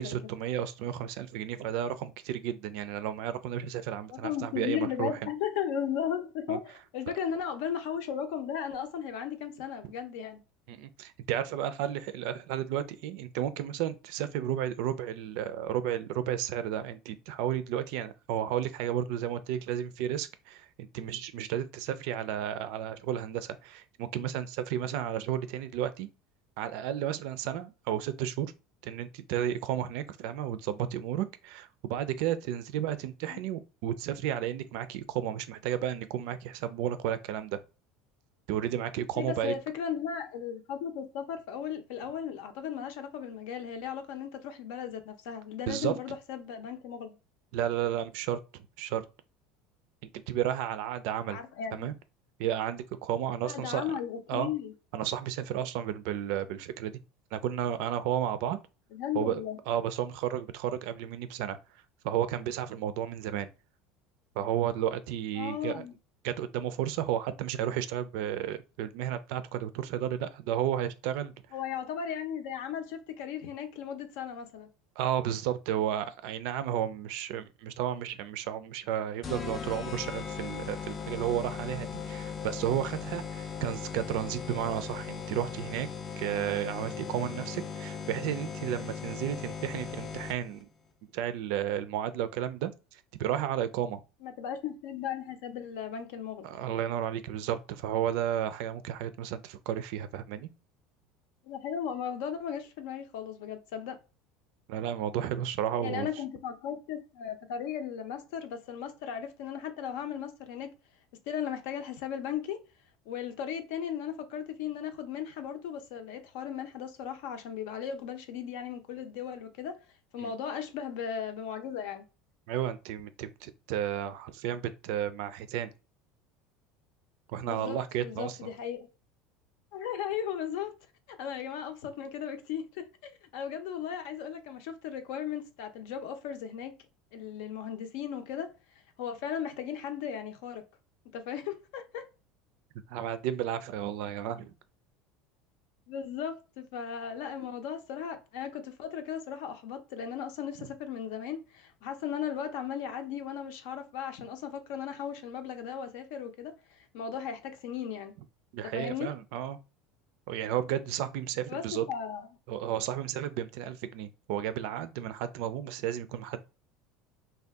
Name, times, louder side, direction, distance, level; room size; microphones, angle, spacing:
voice 1, 0.0-5.1 6.5-6.6 10.7-26.1 26.6-28.5 28.8-37.6 38.5-39.5 45.7-45.9 47.5-49.0 50.3-51.4 51.7-51.9 52.4-54.0 54.3-54.5 54.9-56.9 57.3-58.6 59.1-61.6 62.0-63.5 64.4-65.9 66.2-71.3 75.0-85.9 86.2-90.7 91.1-94.0 96.4-100.5 104.7-106.1 120.2-120.3 122.5-125.7 127.3-128.5 142.9-144.5 150.6-150.7 158.5-159.6 160.3-161.9 162.5-166.4, right 10 dB, 65° right, 0.4 m, -33 dB
voice 2, 4.1-10.4 33.3-33.4 39.2-47.2 51.3-51.9 53.4-54.7 58.9-59.6 65.4-65.9 71.5-74.7 94.2-96.5 101.4-104.0 105.8-110.7 111.3-112.6 113.1-119.8 120.1-122.0 127.4-128.9 129.7-130.7 131.1-136.7 137.1-138.5 139.0-140.6 141.1-142.0 145.9-158.1 158.6-159.1 161.5-162.3, left 8 dB, 70° left, 0.6 m, -36 dB
sound 1, 79.2-90.6, left 6 dB, 20° left, 0.3 m, -38 dB
2.6 x 2.2 x 3.4 m
cardioid pair, 160°, 0 cm